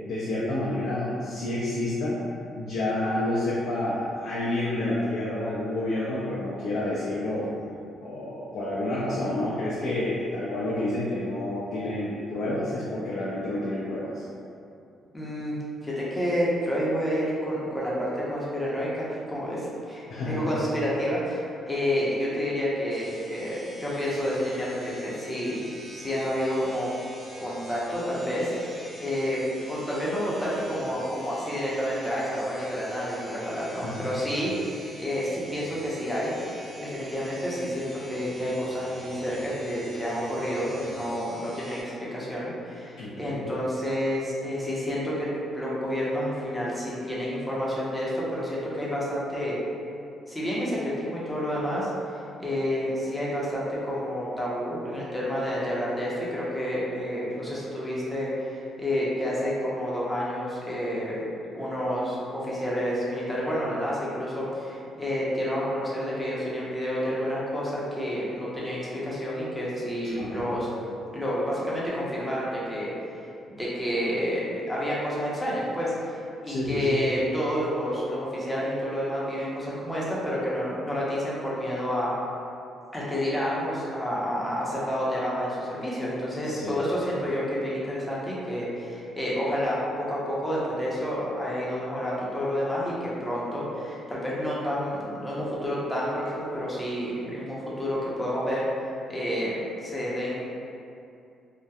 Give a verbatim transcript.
de cierta manera sí exista, ya lo sepa alguien de la Tierra, algún gobierno, por no quiera decirlo o por alguna razón, ¿no? ¿Crees que tal cual lo que dicen que no tienen pruebas es porque realmente no tienen pruebas? Mm, fíjate que yo ahí voy a ir con, con la parte conspiranoica, como es, digo conspirativa, eh, y yo te diría que, que yo pienso definitivamente que sí, sí han habido como contacto tal vez, eh, o tal vez no contacto como, como así directamente, ah, esta veniendo de la nave y bla, bla, bla, no, pero sí, eh, sí pienso que sí hay, definitivamente sí siento que, que hay cosas aquí cerca que, que han ocurrido y no, no tienen explicación. Ok. Entonces, eh, sí siento que los gobiernos al final sí tienen información de esto, pero siento que hay bastante, si bien es secretismo y todo lo demás, eh, sí hay bastante como tabú en el tema de, de hablar de esto y creo que, eh, no sé si tuviste eh, que hace como dos años eh, unos oficiales militares, bueno, la NASA incluso, eh, dieron a conocer de que ellos tenían videos de algunas cosas que no tenían explicación y que sí los, lo, básicamente confirmaron de que de que habían cosas extrañas, pues, y Sí, sí, sí. que todos los, los oficiales y todo lo demás viven cosas como estas, pero que no, no las dicen por miedo a, al que diramos, a, a, a ser dados de baja de sus servicios. Entonces, todo Sí. esto siento yo que es bien interesante y que eh, ojalá poco a poco después de eso haya ido mejorando todo lo demás y que pronto, tal vez no tan, no en un futuro tan próximo, pero sí en un futuro que podamos ver, eh, se den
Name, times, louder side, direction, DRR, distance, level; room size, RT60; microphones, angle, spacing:
voice 1, 0.0-2.2 2.6-7.5 8.0-14.3 20.1-20.5 33.7-34.0 43.0-43.4 70.1-70.5 76.5-77.0 86.4-86.8, left 1 dB, 75° left, -8 dB, 0.4 m, -29 dB
voice 2, 15.1-15.6 15.8-25.6 25.9-26.9 27.4-28.5 29.0-29.4 29.7-36.3 36.8-45.3 45.5-49.6 50.3-51.9 52.4-61.2 61.5-70.7 71.1-72.9 73.6-76.2 76.4-82.1 82.9-98.6 99.1-100.4, equal, 10° left, -7 dB, 0.7 m, -29 dB
Beard Machine, 22.9-41.8, right 1 dB, 40° right, 0.8 m, -47 dB
2.7 x 2.1 x 2.3 m, 2.5 s
cardioid pair, 90°, 0 cm